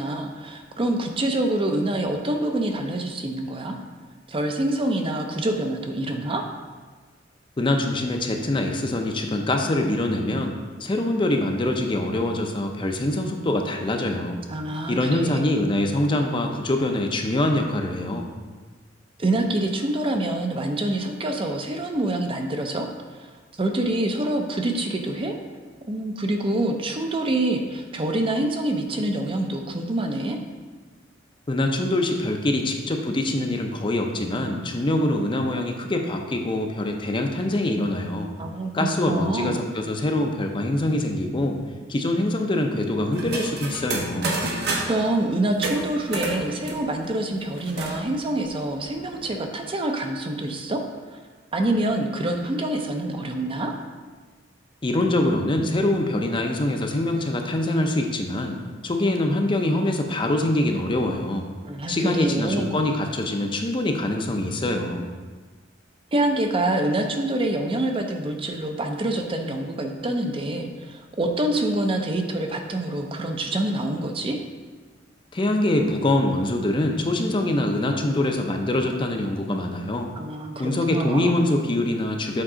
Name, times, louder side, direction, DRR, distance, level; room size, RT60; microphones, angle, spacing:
voice 1, 0.0-3.8 4.3-6.5 14.5-15.4 19.2-22.9 23.2-23.3 23.6-25.4 25.9-30.4 38.4-39.6 44.8-50.8 51.1-51.2 51.5-53.7 61.6-62.7 66.1-74.4 80.2-81.4, right 1 dB, 30° right, 4 dB, 0.5 m, -26 dB
voice 2, 7.6-14.4 14.9-18.3 31.5-38.3 38.7-41.6 41.9-44.3 54.8-58.6 58.8-61.5 61.9-65.1 75.3-80.1 80.6-82.4, left 1 dB, 25° left, 3 dB, 0.5 m, -24 dB
sound 1, 43.1-45.1 45.6-48.0 48.4-48.5 48.7-49.3, right 2 dB, 60° right, 1.0 m, -30 dB
7.5 x 3.6 x 4.9 m, 1.4 s
head